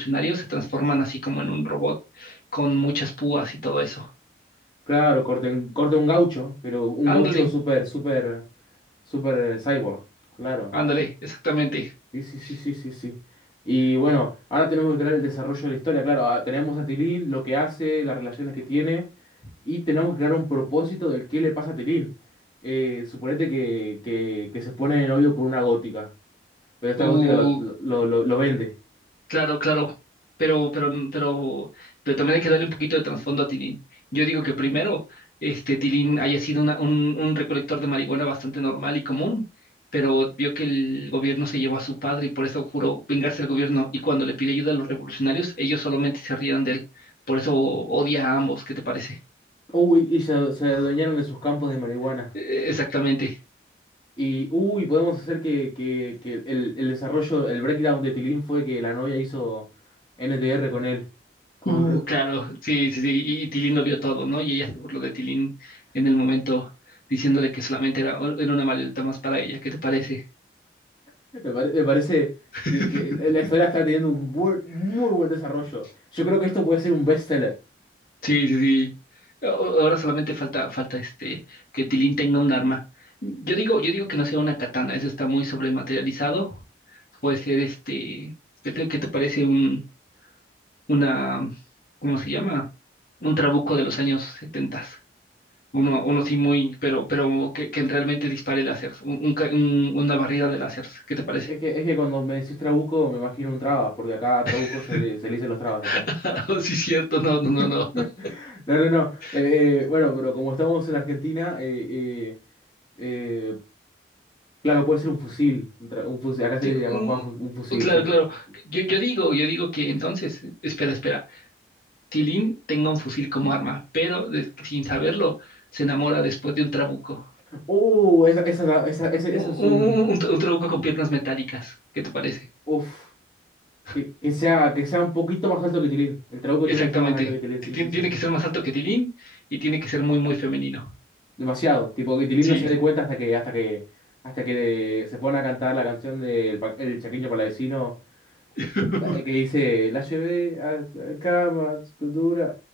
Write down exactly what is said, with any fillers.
escenarios se transforman así como en un robot con muchas púas y todo eso. Claro, corte, corte un gaucho, pero un Ándale. gaucho súper, súper, súper cyborg, claro. Ándale, exactamente. Sí, sí, sí, sí, sí, sí. Y bueno, ahora tenemos que crear el desarrollo de la historia, claro, tenemos a Tilín, lo que hace, las relaciones que tiene, y tenemos que crear un propósito del qué le pasa a Tilín. Eh, suponete que, que, que se pone de novio con una gótica, pero esta uh, gótica lo, lo, lo, lo vende. Claro, claro, pero, pero, pero, pero también hay que darle un poquito de trasfondo a Tilín. Yo digo que primero, este, Tilín haya sido una, un, un recolector de marihuana bastante normal y común, pero vio que el gobierno se llevó a su padre y por eso juró vengarse del gobierno, y cuando le pide ayuda a los revolucionarios, ellos solamente se rían de él, por eso odia a ambos. ¿Qué te parece? Uy, y se, se adueñaron de sus campos de marihuana. Eh, exactamente. Y uy, podemos hacer que, que, que el, el desarrollo, el breakdown de Tilín fue que la novia hizo N T R con él. Uh, claro, sí, sí, sí, y Tilín lo vio todo, ¿no? Y ella se burló de Tilín en el momento, diciéndole que solamente era, era una maleta más para ella. ¿Qué te parece? Me, pare, me parece que la historia está teniendo un muy, muy buen desarrollo. Yo creo que esto puede ser un bestseller. Sí, sí, sí. Ahora solamente falta, falta este, que Tilín tenga un arma. Yo digo, yo digo que no sea una katana, eso está muy sobrematerializado. Puede ser este, ¿qué te, qué te parece un, una, ¿cómo se llama? Un trabuco de los años setenta. Uno, uno sí muy, pero, pero que, que realmente dispare láser, un, un, una barrida de láser. ¿Qué te parece? Es que, es que cuando me decís trabuco me imagino un traba, porque acá a trabuco se, le, se le dicen los trabas. ¿No? Sí, cierto, no, no, no, no. No, no, no. Eh, bueno, pero como estamos en Argentina, eh, eh, eh, claro, puede ser un fusil. Un fusil. Acá se llama un, un fusil. Claro, claro. Yo, yo digo, yo digo que entonces, espera, espera. Tilín tenga un fusil como arma, pero de, sin saberlo, se enamora después de un trabuco. Uh, esa, esa, esa, esa, esa es un... Un, un, un trabuco con piernas metálicas. ¿Qué te parece? Uf. Que, que, sea, que sea un poquito más alto que Tilín. El trabuco Exactamente. Tiene que, Tilín. Tiene, tiene que ser más alto que Tilín y tiene que ser muy, muy femenino. Demasiado. Tipo que Tilín sí. no se dé cuenta hasta que, hasta que, hasta que se pone a cantar la canción del de el Chaqueño Palavecino. Que dice, la llevé a, a cama, dura.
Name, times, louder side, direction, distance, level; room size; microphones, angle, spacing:
voice 1, 0.0-4.1 7.1-7.5 10.7-11.9 12.4-12.6 27.0-27.6 29.3-29.9 30.4-33.8 34.1-39.4 39.9-49.2 50.7-50.9 52.3-53.4 61.6-66.7 67.1-70.2 72.5-73.0 78.2-78.9 79.4-82.8 83.2-86.5 87.2-88.3 88.6-89.8 90.9-91.5 92.0-92.7 93.2-95.0 95.7-101.5 104.5-105.0 105.8-107.8 109.2-109.4 116.6-117.2 117.7-121.4 122.1-127.2 129.3-132.4 133.9-134.0 136.7-137.3 137.6-140.9 142.4-142.7 148.5-149.2, right 1 dB, 55° left, 3.0 m, -24 dB
voice 2, 4.9-8.4 9.1-10.0 10.4-10.7 12.1-13.1 13.6-19.1 19.6-22.1 22.6-26.1 26.8-28.7 49.7-52.3 54.2-59.6 60.2-61.0 61.6-62.0 71.3-72.3 72.7-75.9 76.1-77.5 101.5-106.0 107.6-107.7 107.9-112.4 113.0-113.6 114.6-118.0 127.7-130.0 132.7-133.1 133.9-137.9 141.4-143.8 144.2-147.9 149.0-152.5, left 1 dB, 25° left, 3.3 m, -24 dB
7.3 x 4.9 x 3.8 m
head